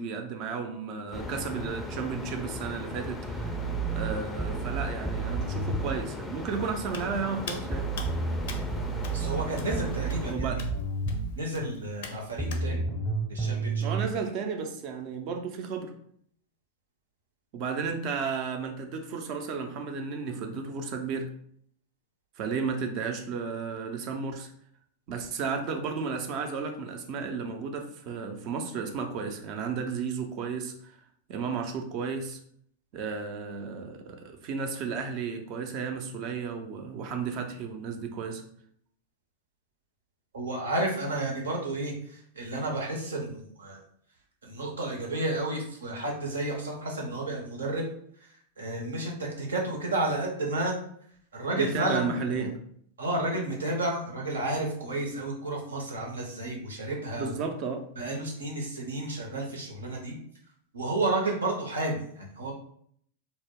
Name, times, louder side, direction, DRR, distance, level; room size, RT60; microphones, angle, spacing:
voice 1, 0.0-3.6 3.9-7.9 10.3-10.6 13.8-15.9 17.5-21.3 22.4-24.5 25.1-31.0 31.3-32.4 32.9-38.4 51.6-52.5 57.2-57.8, right 5 dB, 45° right, 5 dB, 0.5 m, -33 dB
sound 1, 1.1-10.3, left 2 dB, 10° left, 0.4 m, -37 dB
sound 2, 3.4-6.0 7.7-11.3 12.4-14.0, right 4 dB, 10° right, 0.8 m, -31 dB
Hands, 6.9-12.6, left 6 dB, 65° left, 0.4 m, -42 dB
voice 2, 9.1-10.6 11.3-12.8 13.3-13.9 40.3-43.8 44.4-47.9 48.2-48.3 48.6-50.7 51.3-52.5 53.0-57.4 58.0-60.2 60.7-62.5, right 2 dB, 85° right, -1 dB, 0.8 m, -31 dB
2.1 x 2.1 x 3.5 m, 0.65 s
hypercardioid pair, 100°, 0 cm